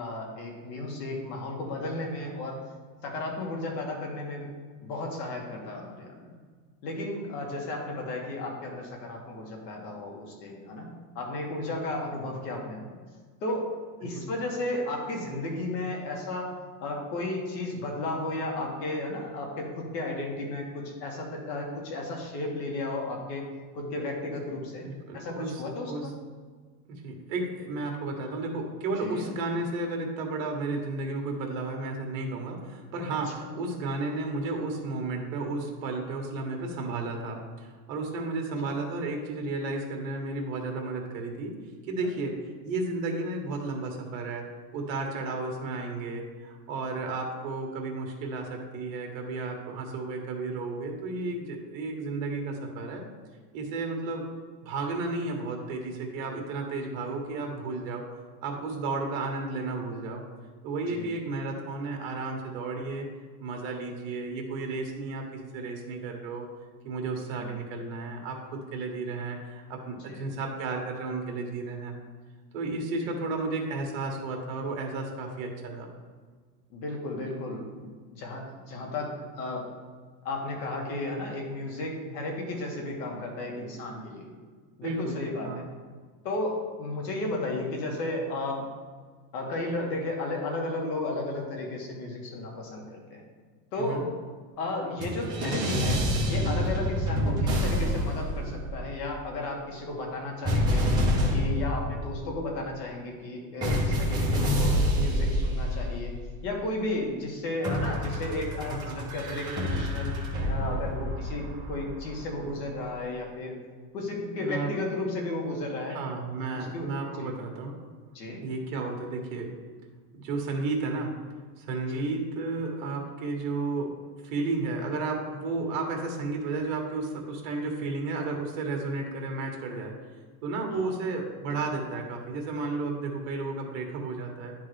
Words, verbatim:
अ, एक न्यूज़ एक माहौल को बदलने में और सकारात्मक ऊर्जा पैदा करने में बहुत सहायक करता है हमारे अंदर। लेकिन अ, जैसे आपने बताया कि आपके अंदर सकारात्मक ऊर्जा पैदा हो उस दिन, है ना? आपने एक ऊर्जा का अनुभव किया अपने अंदर। तो इस वजह से आपकी ज़िंदगी में ऐसा अ, कोई चीज़ बदला हो या आपके है ना, आपके खुद के आइडेंटिटी में कुछ ऐसा त अ, कुछ ऐसा शेप ले लिया हो आपके खुद के व्यक्तिगत रूप से, बिल्कुल, ऐसा कुछ उस हुआ था उसके बाद? उस जी, एक मैं आपको बताता हूँ, देखो केवल उस जी, गाने से अगर इतना बड़ा मेरी ज़िंदगी में कोई बदलाव है, मैं ऐसा नहीं कहूँगा। पर हाँ, अच्छा। उस गाने ने मुझे उस मोमेंट पे, उस पल पे, उस लम्हे पे सँभाला था और उसने मुझे अच्छा, सँभाला था और एक चीज़ रियलाइज़ करने में मेरी बहुत ज़्यादा मदद करी थी कि देखिए, ये ज़िंदगी ना एक बहुत लंबा सफ़र है, उतार-चढ़ाव इसमें आएँगे और आपको कभी मुश्किल आ सकती है, कभी आप हँसोगे, कभी रोओगे, तो ये एक ज एक ज़िंदगी का सफ़र है। इसे मतलब भागना नहीं है बहुत तेज़ी से कि आप इतना तेज़ भागो कि आप भूल जाओ, आप उस दौड़ का आनंद लेना भूल जाओ। तो वही है कि जी, एक मैराथन है, आराम से दौड़िए, मज़ा लीजिए, ये कोई रेस नहीं है, आप किसी से रेस नहीं कर रहे हो कि मुझे उससे आगे निकलना है, आप खुद के लिए जी रहे हैं, आप जी, जिनसे आप प्यार कर रहे हैं उनके लिए जी रहे हैं। तो इस चीज़ का थोड़ा मुझे एक एहसास हुआ था और वो एहसास काफ़ी अच्छा था। बिल्कुल, बिल्कुल। जहाँ जहाँ तक अ, आपने कहा कि है ना, एक म्यूज़िक थेरेपी के जैसे भी काम करता है एक इंसान के लिए। बिल्कुल बिल्कुल। सही बात है। तो मुझे ये बताइए कि जैसे अ अ, कई ल देखिए अल अलग-अलग लोग अलग-अलग तरीके से म्यूज़िक सुनना पसंद करते हैं। तो हुँ, हुँ। अ, ये जो थेरेपी है, ये अलग-अलग इंसान को किस तरीके से मदद कर सकता है? या अगर आप किसी को बताना चाहेंगे कि या अपने दोस्तों को बताना चाहेंगे कि अ, किस तरीके की उनको म्यूज़िक सुनना चाहिए? या कोई भी जिससे है ना, जिससे एक अ, जिस तरह अगर एक इमोशनल अ, अगर वो किसी कोई चीज़ से वो गुज़र रहा है या फिर किसी के अ, व्यक्तिगत रूप से भी वो गुज़र रहा है, हाँ, मैं उसकी मैं आपको जी, बताता हूँ, जी, ये क्या होता है देखिए, जो संगीत है ना, जी, संगीत आपके जो फीलिंग है, अगर आप वो आप ऐसा संगीत बजाएँ जो आपके उस उस टाइम जो फीलिंग है, अगर उससे रेज़ोनेट करे, मैच कर जाए, तो ना वो हाँ, उसे बढ़ा देता है काफ़ी। जैसे मान लो अब देखो कई लोगों का ब्रेकअप हो जाता है,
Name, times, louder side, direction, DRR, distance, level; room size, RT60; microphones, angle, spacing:
voice 1, 0.0-2.6 3.0-4.5 4.8-6.2 6.8-10.9 11.2-13.0 13.4-13.7 14.0-16.5 16.8-23.5 23.7-24.9 25.1-26.1 29.0-29.2 33.4-33.5 38.7-38.8 60.9-61.2 67.3-67.6 70.0-70.3 73.1-73.2 76.7-77.7 78.1-79.7 80.2-84.3 84.8-85.6 86.2-88.7 89.3-93.2 93.7-94.1 94.6-100.9 101.3-106.2 106.4-110.2 110.5-113.6 113.9-116.0 116.5-116.9 117.2-117.3 118.1-118.4 130.7-131.0 131.5-131.6, left 2 dB, 75° left, 0 dB, 1.9 m, -34 dB
voice 2, 24.8-25.6 25.9-26.1 26.9-41.5 41.9-42.4 42.6-44.5 44.7-53.0 53.5-54.3 54.6-60.2 60.6-63.1 63.4-66.5 66.8-71.9 72.5-75.9 84.8-85.6 93.8-94.0 108.7-109.0 114.4-114.7 115.9-117.8 118.4-119.5 120.2-121.2 121.6-123.9 124.2-129.9 130.4-134.5, right 3 dB, 50° right, 2 dB, 1.4 m, -33 dB
sound 1, 95.0-99.3 100.4-102.4 103.6-106.4 107.6-112.7, equal, 10° right, 0.5 m, -28 dB
10.5 x 3.8 x 3.2 m, 1.5 s
supercardioid pair, 170°, 50 cm